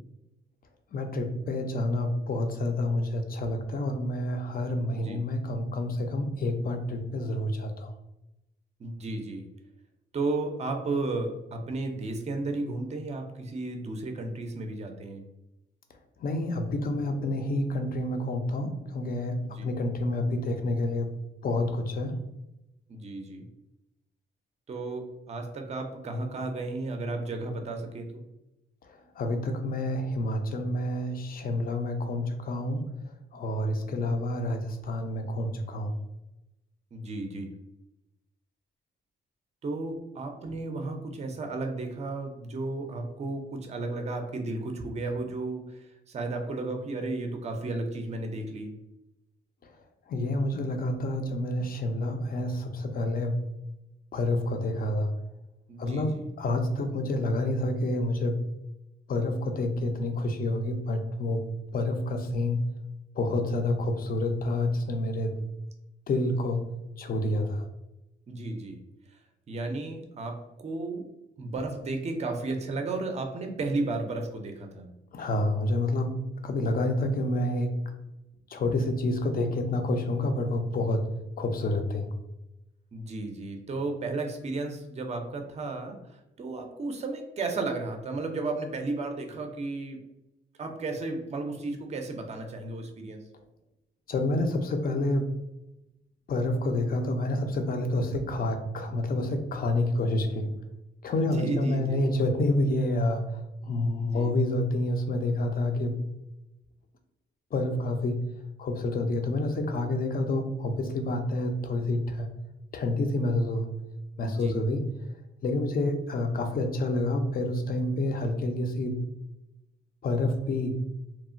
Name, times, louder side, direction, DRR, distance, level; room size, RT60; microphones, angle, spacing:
voice 1, 0.9-7.9 16.2-21.1 21.4-22.2 29.2-32.9 33.3-35.9 50.1-53.4 54.1-55.1 55.8-58.4 59.1-61.4 61.7-62.6 63.2-65.3 66.1-66.6 67.0-67.7 75.1-77.8 78.5-81.1 81.4-82.1 94.1-95.3 96.3-100.5 101.0-106.0 107.5-108.2 108.6-112.3 112.7-113.7 114.2-114.8 115.4-119.0 120.0-120.7, left 1 dB, 45° left, 6 dB, 0.5 m, -28 dB
voice 2, 8.8-9.4 10.1-15.2 19.5-19.7 22.9-23.4 24.7-28.2 36.9-37.5 39.6-48.7 55.7-56.2 68.3-68.8 69.5-71.1 71.4-74.9 82.9-86.0 86.4-90.0 90.6-93.2 101.2-102.0 104.0-104.3 114.2-114.5, right 2 dB, 35° right, 5 dB, 0.4 m, -33 dB
2.9 x 2.1 x 2.5 m, 0.91 s
cardioid pair, 110°, 20 cm